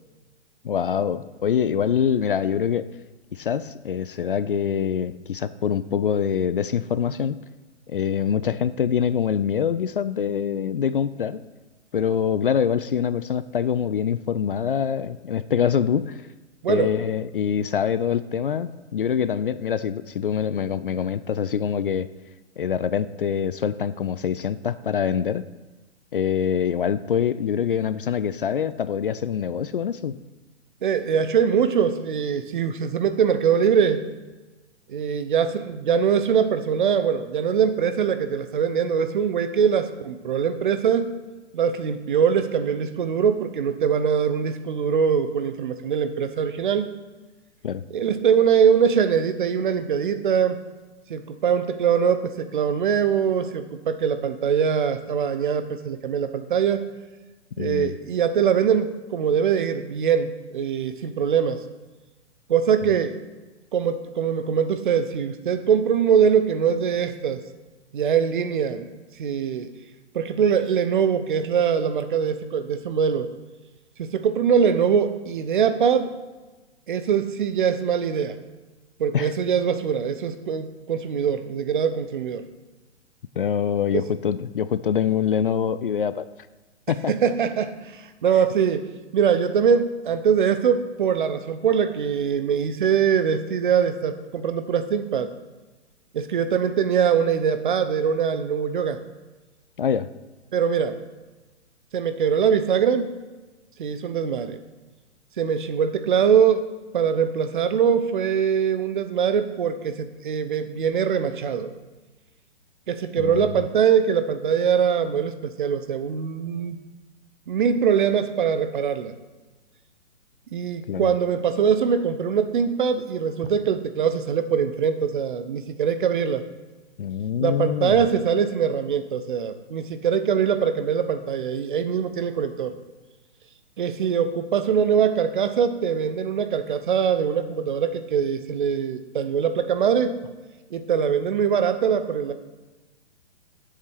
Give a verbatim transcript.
Wow. Oye, igual, mira, yo creo que quizás eh, se da que, quizás por un poco de desinformación, eh, mucha gente tiene como el miedo quizás de, de comprar, pero claro, igual si una persona está como bien informada, en este caso tú, Bueno, eh, y sabe todo el tema, yo creo que también, mira, si, tú- si tú me, me, me comentas así como que eh, de repente sueltan como seiscientas para vender, eh, igual pues yo creo que una persona que sabe hasta podría hacer un negocio con eso. eh, de hecho hay muchos. Eh, si usted se mete en Mercado Libre, eh, ya, se- ya no es una persona, bueno, ya no es la empresa la que te la está vendiendo, es un güey que las compró la empresa, las limpió, les cambió el disco duro porque no te van a dar un disco duro con la información de la empresa original. Claro. Y les pego una, una shanedita ahí, una limpiadita. Si ocupa un teclado nuevo, pues teclado nuevo. Si ocupa que la pantalla estaba dañada, pues se le cambia la pantalla. Mm, Eh, y ya te la venden como debe de ir, bien, eh, sin problemas. Cosa mm, que, como, como me comenta usted, si usted compra un modelo que no es de estas, ya en línea, si, por ejemplo, Le- Lenovo, que es la, la marca de ese, co- de ese modelo, si usted compra una Lenovo IdeaPad, eso sí ya es mala idea, porque eso ya es basura, eso es co- consumidor, de grado consumidor. pero yo Entonces, justo, yo justo tengo un Lenovo IdeaPad. no, sí, mira, yo también, antes de esto, por la razón por la que me hice de esta idea de estar comprando puras ThinkPad, es que yo también tenía una IdeaPad, era una Lenovo Yoga, Ah, ya. pero mira, se me quebró la bisagra, se hizo un desmadre. Se me chingó el teclado, para reemplazarlo fue un desmadre porque se, eh, viene remachado. Que se quebró la Mm, pantalla, que la pantalla era modelo especial, o sea, un, mil problemas para repararla. Y claro. cuando me pasó eso, me compré una ThinkPad y resulta que el teclado se sale por enfrente, o sea, ni siquiera hay que abrirla. La pantalla Mm, se sale sin herramienta, o sea, ni siquiera hay que abrirla para cambiar la pantalla, y ahí mismo tiene el conector. Que si ocupas una nueva carcasa, te venden una carcasa de una computadora que, que se le dañó la placa madre y te la venden muy barata la, por el-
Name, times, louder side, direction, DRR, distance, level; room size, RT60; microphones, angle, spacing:
voice 1, 0.6-2.9 3.3-7.4 7.9-11.4 11.9-16.2 16.7-22.1 22.6-25.4 26.1-30.2 47.6-47.8 57.6-57.9 79.1-79.3 83.4-86.3 86.9-87.1 99.8-100.1 113.2-113.5 120.9-121.1 127.0-128.0, left 8 dB, 50° left, 15 dB, 0.5 m, -24 dB
voice 2, 30.8-34.0 34.9-41.1 41.5-46.9 47.9-50.6 51.1-56.8 57.6-61.6 62.5-63.2 63.7-67.4 67.9-68.9 69.2-69.7 70.1-73.3 74.0-76.1 76.9-78.4 79.0-82.4 83.9-84.1 87.1-95.3 96.1-99.0 100.5-101.0 101.9-103.1 103.8-104.6 105.4-106.6 106.9-111.7 112.9-116.8 117.5-119.1 120.5-126.4 127.4-132.7 133.8-140.2 140.7-142.3, right 7 dB, 45° right, 9 dB, 0.9 m, -22 dB
7.6 x 7.1 x 6.4 m, 1.2 s
figure-of-eight pair, 125°, 35 cm